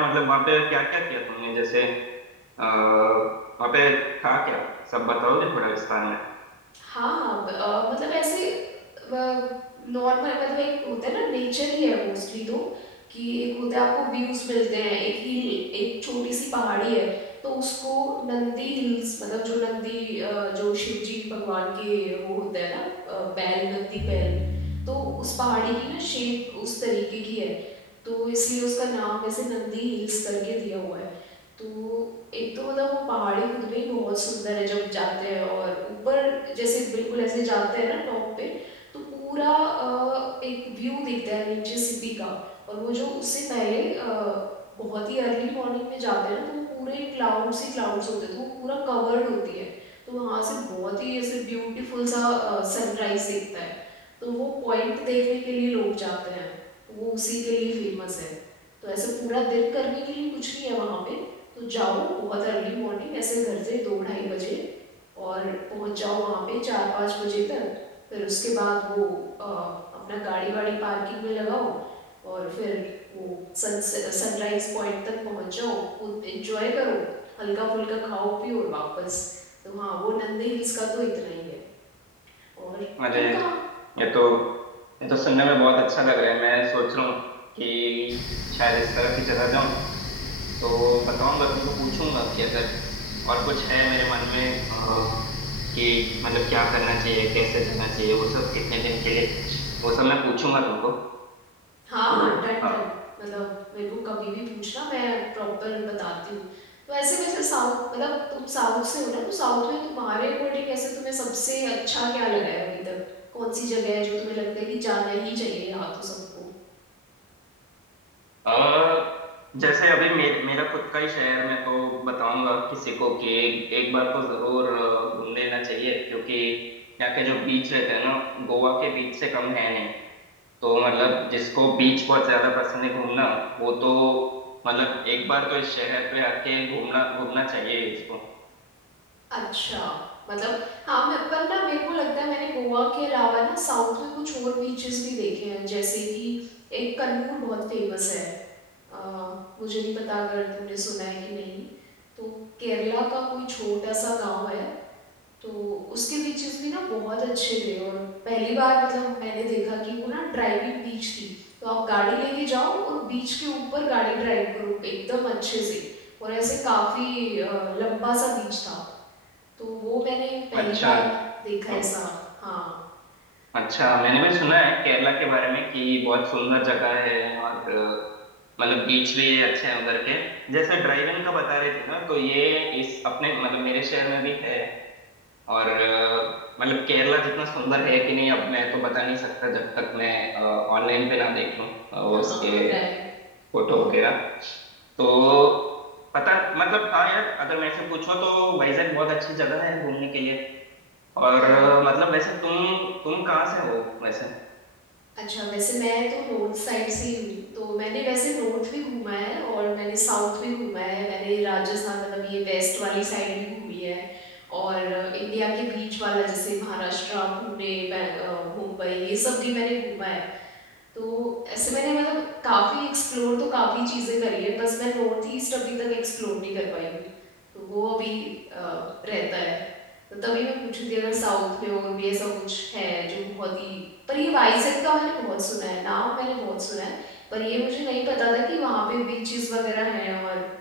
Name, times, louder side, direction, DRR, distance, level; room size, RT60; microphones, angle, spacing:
voice 1, 0.0-1.9 2.6-3.3 3.6-4.6 4.9-6.2 83.0-83.4 84.0-84.4 85.0-87.1 87.6-88.1 88.5-89.8 90.6-92.7 93.2-95.1 95.7-101.0 102.1-102.8 118.4-119.0 119.5-126.6 127.0-129.9 130.6-134.2 134.6-138.2 170.5-171.0 171.7-171.8 173.5-178.0 178.6-184.7 185.5-186.3 186.6-192.8 193.5-194.6 195.0-195.6 196.1-200.4 201.2-204.3, right 1 dB, 85° right, 2 dB, 0.6 m, -23 dB
voice 2, 6.8-8.5 9.0-24.3 24.6-27.7 28.0-38.8 39.1-42.3 42.7-44.4 44.7-53.7 54.2-56.5 56.9-58.3 58.8-61.2 61.5-64.6 65.2-67.6 68.1-69.7 70.1-71.7 72.2-77.0 77.4-79.2 79.6-81.6 82.6-82.9 83.1-83.6 101.9-113.0 113.3-116.5 139.3-140.0 140.2-148.3 148.9-151.6 152.2-152.3 152.6-154.7 155.4-161.3 161.6-165.8 166.2-168.8 169.6-171.1 171.4-172.8 192.1-193.0 201.4-201.7 205.2-220.5 220.9-227.1 227.5-229.6 230.2-233.8 234.1-240.4, right 1 dB, 15° right, -9 dB, 1.2 m, -27 dB
sound 1, 24.0-27.7, left 2 dB, 65° right, 1.4 m, -32 dB
sound 2, 88.1-100.0, left 2 dB, 45° left, 0.3 m, -32 dB
5.8 x 2.4 x 2.5 m, 1.1 s
head